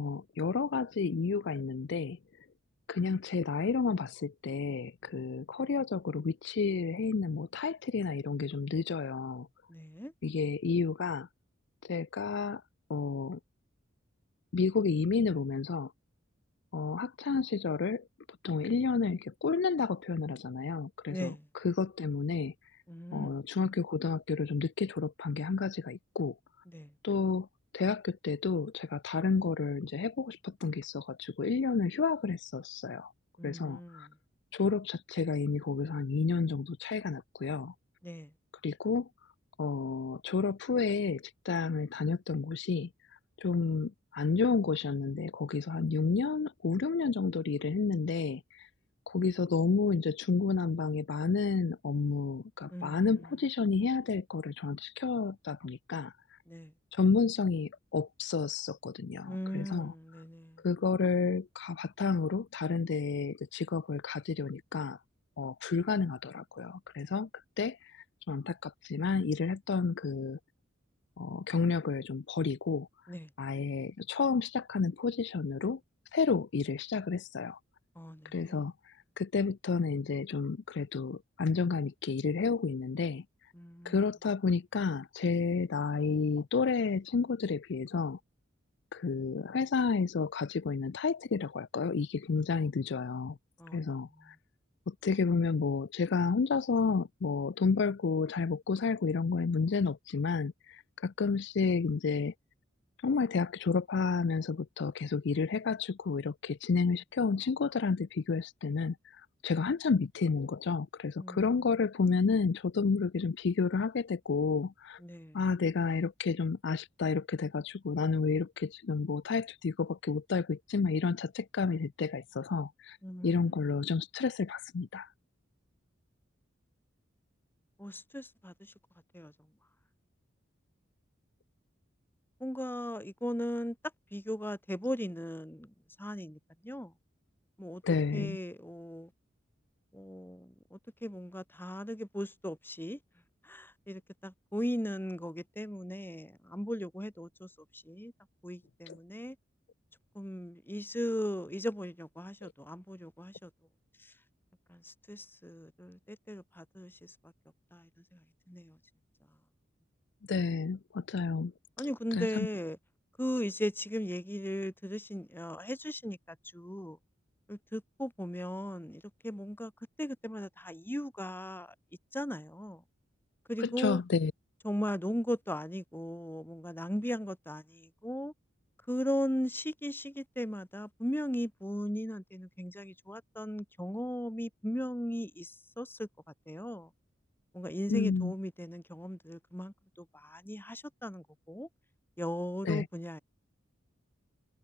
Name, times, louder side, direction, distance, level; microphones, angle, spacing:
voice 1, 0.0-2.2 2.9-9.5 10.2-11.3 11.8-12.6 12.9-13.4 14.5-15.9 16.7-18.0 18.4-21.3 21.6-22.5 23.1-26.4 27.0-27.5 27.7-33.1 33.4-34.1 34.5-37.7 38.6-39.1 39.6-42.9 43.4-48.7 49.1-56.1 56.9-59.9 60.6-65.0 65.4-67.3 67.6-70.4 71.2-72.9 73.4-75.8 76.1-77.6 78.3-83.2 83.8-88.2 88.9-93.4 93.7-94.4 94.9-102.3 103.0-115.0 115.3-123.0 123.2-125.1 137.8-138.4 148.9-149.0 152.4-152.5 160.3-161.5 162.1-162.5 173.6-174.3 187.9-188.3 192.6-192.9, left 5 dB, 60° left, 0.4 m, -31 dB
voice 2, 9.7-10.1 21.1-21.5 22.9-23.4 26.7-26.9 33.4-34.1 38.0-38.3 52.7-53.3 56.5-56.7 59.3-60.6 73.1-73.3 77.9-78.6 83.5-84.1 93.6-94.4 111.2-111.6 115.0-115.4 123.0-123.5 127.8-128.7 129.1-129.3 132.4-133.8 134.1-136.9 137.6-139.1 139.9-143.0 143.4-148.1 148.4-149.4 150.1-153.5 154.0-154.1 154.7-157.3 157.7-158.8 161.8-162.8 163.2-167.0 167.5-169.7 170.0-171.7 172.1-172.8 173.5-174.0 174.6-178.3 178.9-186.1 186.5-186.9 187.5-191.7 192.2-193.2, equal, 10° left, 3.3 m, -38 dB
head